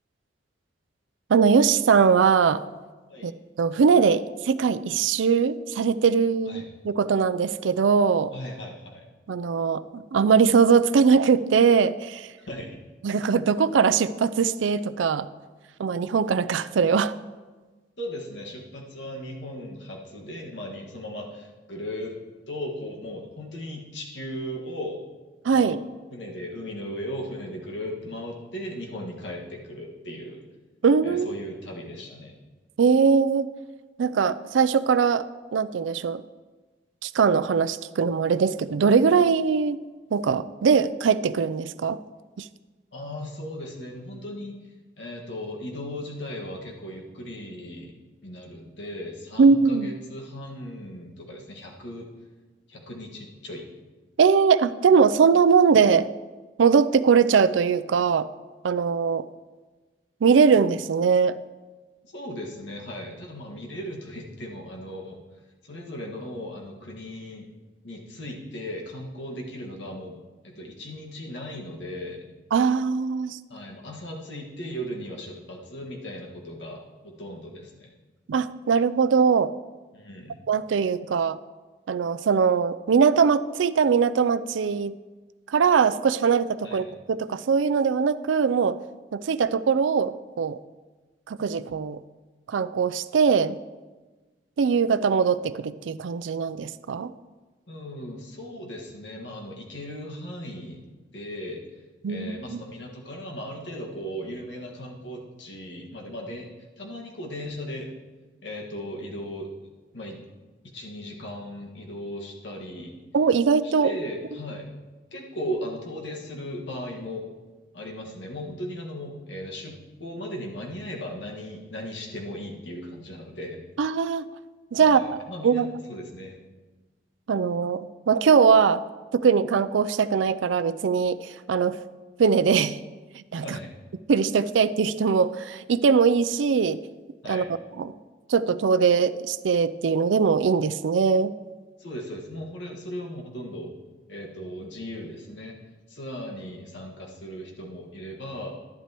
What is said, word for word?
あの、ヨシさんは、はい。えっと、船で世界一周されてるはい。ということなんですけど、はいはいはい。あの、あんまり想像つかなくて、はい。なんかこう、どこから出発してとか、まあ、日本からか、それは。そうですね。出発は日本初で、まあ、に、そのままぐるーっと、こう、もう本当に地球を、まあ、はい。船で、海の上を船でぐるーっと回って、日本に帰ってくるっていう、うん。えーそういう旅でしたね。えー、なんか、最初から、なんて言うんでしょう。期間の話聞くのもあれですけど、どれぐらい、なんか、で帰ってくるんですか？ああ、そうですね。もう本当に、えっと、移動自体は結構ゆっくりになるんで、3うん。ヶ月半とかですね、ひゃく、ひゃくにちちょい。ええ、あ、でもそんなもんで戻ってこれちゃうというか、あの、見れるんですね。そうですね、はい。ただまあ見れるといっても、あの、それぞれの、あの国について観光できるのがもう、えっと、いちにちないので、あはい、朝着いて夜には出発みたいなことがほとんどですね。あ、あ、なるほど。うん。なんというか、あの、その、港ま、着いた港町から少し離れたところにはい。行くとか、そういうのではなく、もう、着いたところを、こう、各自こう、観光して、で、夕方戻ってくるっていう感じなんですか？うん、そうですね。まあ、あの、行ける範囲で、えーまあ、その港から、まあ、ある程度、こう、有名な観光地まで、まあ、で、たまに、こう、電車で、えっと、移動、まあ、いいち、にじかん移動したりお、意外と、して、はい。結構、あの、遠出する場合もありますね。もう本当に、あの、えー出港までに間に合えば何、何してもいいっていう感じなので、ああ、じゃあ、はい。まあ、みんな、なんかそうですね。あの、まあ、今日は特に観光したくないから別に、あの、船でなんか、はい。ゆっくりしておきたいっていう人もいてもいいし、あの、はい。ちょっと遠出してっていうのでもいいんですね。そうです、そうです。もうこれ、それはもうほとんど、えっと、自由ですね。ツアーに参加する人もいれば、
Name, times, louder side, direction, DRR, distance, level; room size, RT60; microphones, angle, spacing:
voice 1, 1.3-2.6 3.2-3.3 3.6-8.3 9.3-12.3 13.0-15.3 15.8-17.1 25.4-25.8 30.8-31.4 32.8-33.5 34.0-35.3 35.5-36.2 37.0-39.8 40.1-42.0 42.4-42.5 49.4-49.9 54.2-56.1 56.6-58.3 58.6-59.2 60.2-61.4 72.5-73.4 78.3-79.5 80.5-81.4 81.9-84.9 85.5-88.8 89.1-90.6 91.3-92.0 92.5-93.6 94.6-97.1 102.0-102.6 113.1-113.9 123.8-124.3 124.7-125.0 125.4-125.7 127.3-128.8 129.1-131.8 132.2-132.8 133.3-133.6 134.1-136.8 137.3-137.4 137.8-137.9 138.3-141.3, right 6 dB, 90° right, 15 dB, 0.4 m, -21 dB
voice 2, 8.3-9.0 12.5-12.8 18.0-22.1 22.5-25.0 25.5-25.8 26.1-30.4 31.0-32.4 42.9-44.6 45.0-47.9 48.2-52.1 52.7-53.7 62.0-65.2 65.6-67.4 67.8-70.2 70.4-72.2 73.5-77.9 79.9-80.4 86.6-86.9 97.7-100.8 101.1-101.6 102.1-106.5 106.8-107.9 108.4-109.5 109.9-110.2 110.7-113.0 113.6-114.7 115.1-117.3 117.7-123.6 124.8-126.4 133.4-133.7 137.2-137.5 141.8-143.8 144.1-145.5 145.9-148.5, equal, 70° left, 0 dB, 1.7 m, -37 dB
11.5 x 11.5 x 3.0 m, 1.3 s
head